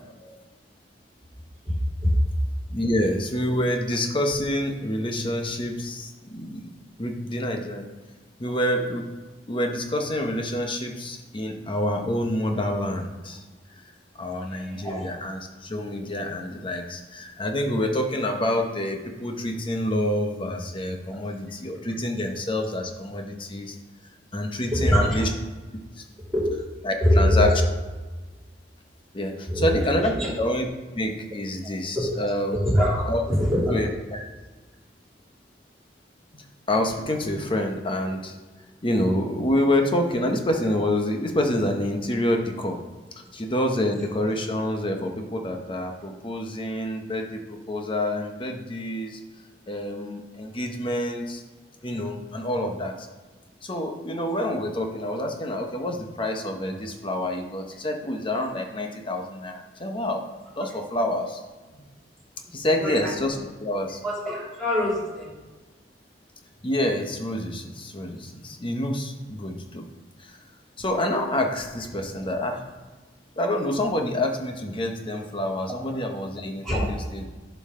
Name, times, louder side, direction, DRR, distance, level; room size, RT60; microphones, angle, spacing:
voice 1, 1.6-2.1 2.8-2.9 14.3-15.0 24.7-25.3 26.2-26.4 27.0-27.5 29.5-29.6 30.0-30.3 31.9-32.1 32.5-33.0 33.3-33.8 43.8-43.9 62.8-63.1 64.0-65.4 68.4-68.5 76.6-76.8, equal, 5° left, -9 dB, 2.9 m, -23 dB
voice 2, 2.7-6.7 7.0-7.9 8.4-9.1 9.5-13.4 14.1-23.8 24.3-25.3 25.7-26.0 26.9-27.5 29.1-30.1 30.4-30.7 30.9-32.6 33.1-33.2 33.7-34.2 36.3-38.3 38.8-42.8 43.2-49.2 49.7-51.4 51.8-53.1 53.6-60.2 60.6-61.4 61.7-61.8 62.5-64.0 66.6-69.9 70.2-70.4 70.8-72.6 73.4-76.7 77.1-77.2, left 1 dB, 30° left, 4 dB, 1.0 m, -27 dB
11.0 x 5.5 x 3.8 m, 1.3 s
head